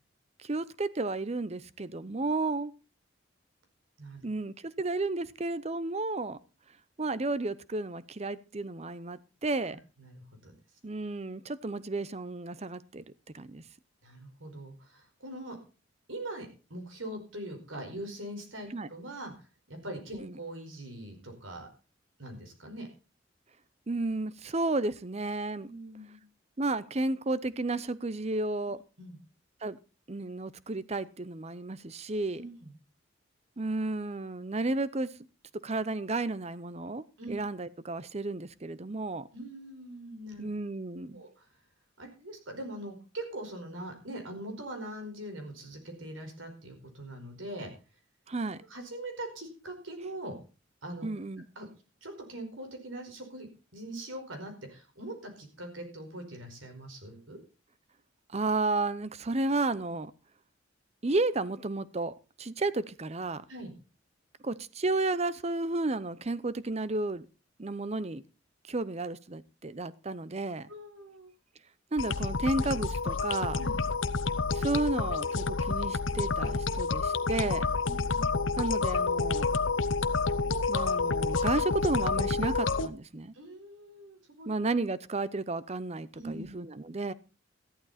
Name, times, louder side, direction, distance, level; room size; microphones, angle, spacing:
voice 1, 0.4-2.7 4.2-6.4 7.0-9.8 10.8-13.0 13.3-13.6 18.7-18.9 20.2-20.3 23.9-25.7 26.6-28.8 29.6-29.8 30.1-32.4 33.6-35.1 35.5-39.3 40.4-41.2 48.3-48.6 51.0-51.5 58.3-60.1 61.0-63.4 64.4-67.3 67.6-68.2 68.7-70.7 71.9-73.6 74.5-77.7 78.6-79.5 80.7-83.3 84.5-87.1, right 2 dB, 35° right, 0.7 m, -32 dB
voice 2, 10.0-10.5 14.0-15.6 16.1-21.7 22.2-22.9 25.6-26.2 29.0-29.2 32.4-32.7 37.2-37.3 39.3-40.5 41.1-41.5 42.0-47.7 48.7-50.4 50.8-51.1 51.5-51.7 52.0-57.4 63.5-63.7 70.7-71.3 73.6-73.8 77.9-78.2 83.3-84.5 86.1-86.5, right 1 dB, 85° right, 4.9 m, -42 dB
sound 1, 72.0-82.9, left 4 dB, 80° left, 0.9 m, -29 dB
14.0 x 11.5 x 4.2 m
head